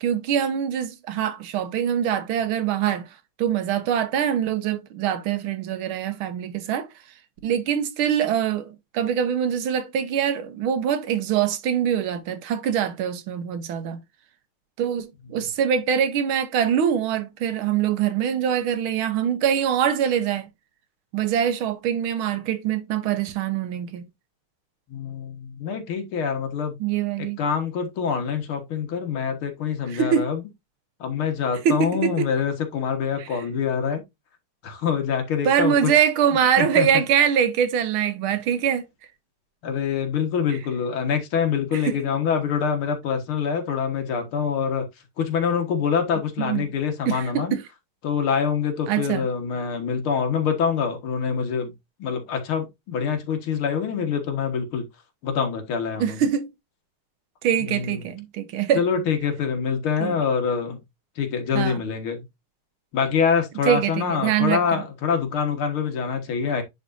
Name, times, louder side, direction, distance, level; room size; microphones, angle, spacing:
voice 1, 0.0-3.0 3.4-6.9 7.4-14.0 14.8-20.5 21.1-24.0 26.8-27.4 29.9-30.3 31.7-32.3 33.2-33.3 35.5-38.9 41.7-41.9 46.4-46.7 47.1-47.6 48.9-49.3 56.0-56.5 57.4-58.8 60.0-60.2 61.5-61.8 63.7-64.8, right 9 dB, 80° right, 1.7 m, -23 dB
voice 2, 24.9-26.8 27.2-30.4 31.0-34.0 34.6-35.9 36.6-36.9 39.6-44.9 45.2-47.6 48.0-51.7 52.0-54.9 55.2-56.2 57.6-58.1 58.8-60.8 61.2-62.2 62.9-66.6, left 6 dB, 80° left, 2.3 m, -25 dB
10.0 x 4.0 x 2.6 m
omnidirectional pair, 2.3 m